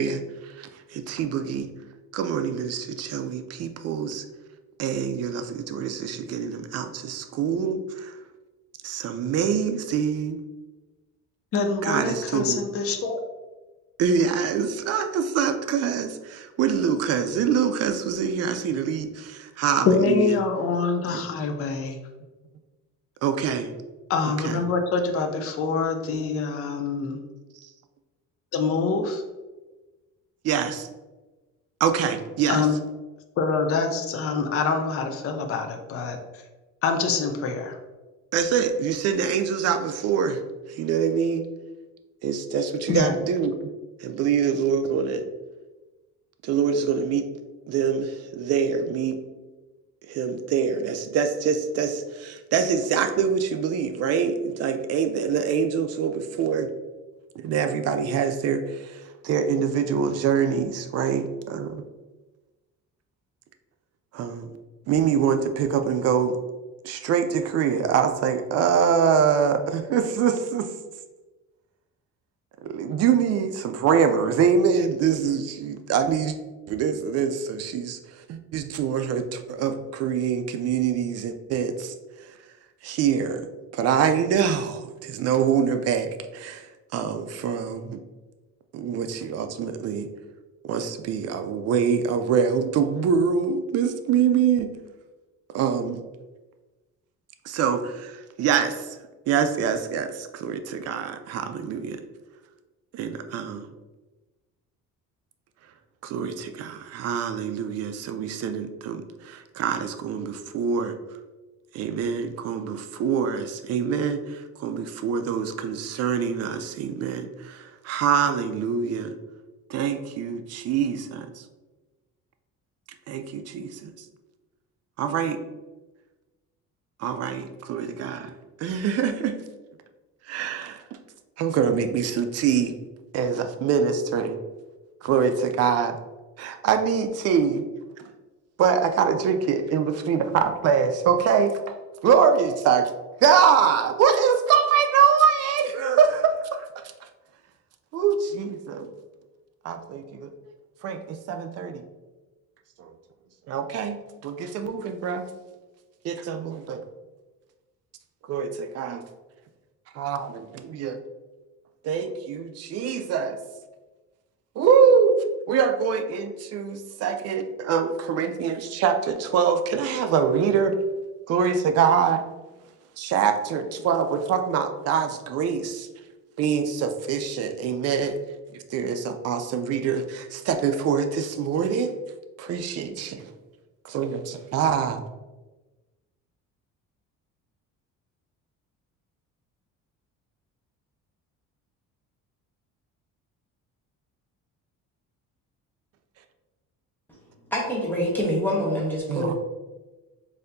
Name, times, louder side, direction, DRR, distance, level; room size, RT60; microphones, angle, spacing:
voice 1, 0.0-1.7 2.1-4.2 4.8-8.2 8.8-10.4 11.8-12.6 14.0-20.3 21.1-21.2 23.2-23.7 24.4-24.6 27.6-27.7 30.4-30.9 31.8-32.6 38.3-40.4 40.7-41.4 42.2-43.7 44.0-45.2 46.4-47.2 47.7-49.2 50.1-56.7 57.4-61.8 64.1-64.5 64.9-66.4 66.8-70.7 72.6-76.4 76.7-78.0 78.3-81.9 82.8-83.5 83.7-88.0 88.7-90.1 90.6-94.7 95.5-96.0 97.4-98.9 99.3-102.0 102.9-103.7 106.0-110.9 111.7-119.1 119.7-121.4 123.1-123.9 125.0-125.4 127.0-128.3 128.6-129.4 130.3-130.8 131.4-132.7 133.1-134.4 135.0-136.0 136.4-137.6 138.0-138.1 138.6-142.9 143.2-146.8 147.9-148.9 149.6-150.3 150.8-151.8 152.8-152.9 153.5-155.3 156.0-156.8 158.3-159.0 159.9-161.0 161.8-163.4 164.6-170.8 171.3-172.2 173.0-175.9 176.4-178.2 178.7-181.9 182.4-183.3 183.8-185.0 199.1-199.3, right 7 dB, 55° right, 8 dB, 0.4 m, -24 dB
voice 2, 11.5-13.2 19.9-22.0 24.1-27.2 28.5-29.2 32.5-32.8 33.4-36.4 36.8-37.8 42.9-43.1, left 4 dB, 45° left, 5 dB, 0.5 m, -25 dB
voice 3, 197.5-199.3, equal, 5° left, -5 dB, 0.8 m, -25 dB
4.1 x 2.7 x 2.6 m, 1.2 s
cardioid pair, 125°, 31 cm